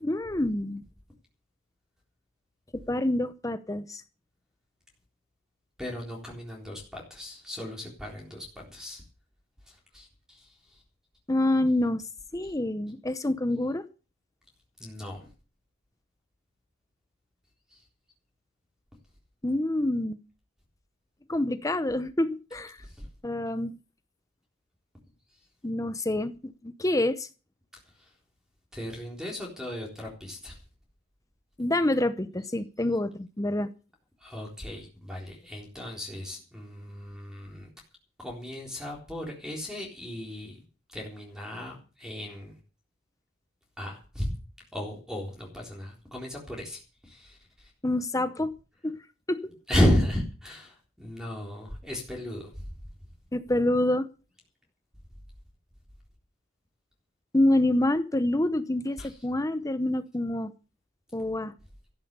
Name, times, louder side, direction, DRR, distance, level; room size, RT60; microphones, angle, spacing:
voice 1, 0.0-0.8 2.7-4.0 11.3-12.0 12.3-13.8 19.4-20.2 21.3-22.8 23.2-23.8 25.6-27.3 31.6-33.7 47.8-48.5 48.8-49.0 49.3-49.5 53.3-54.1 57.3-60.5 61.1-61.5, left 1 dB, 15° left, 12 dB, 0.7 m, -27 dB
voice 2, 5.8-9.0 9.7-10.8 12.4-12.5 14.8-15.3 17.7-17.9 22.8-23.1 27.9-28.1 28.7-30.6 34.2-37.7 38.2-40.6 40.9-42.5 43.8-44.3 44.7-47.7 49.7-52.7 59.0-59.2, left 1 dB, 5° right, 0 dB, 3.8 m, -34 dB
14.5 x 11.0 x 6.9 m, 0.35 s
head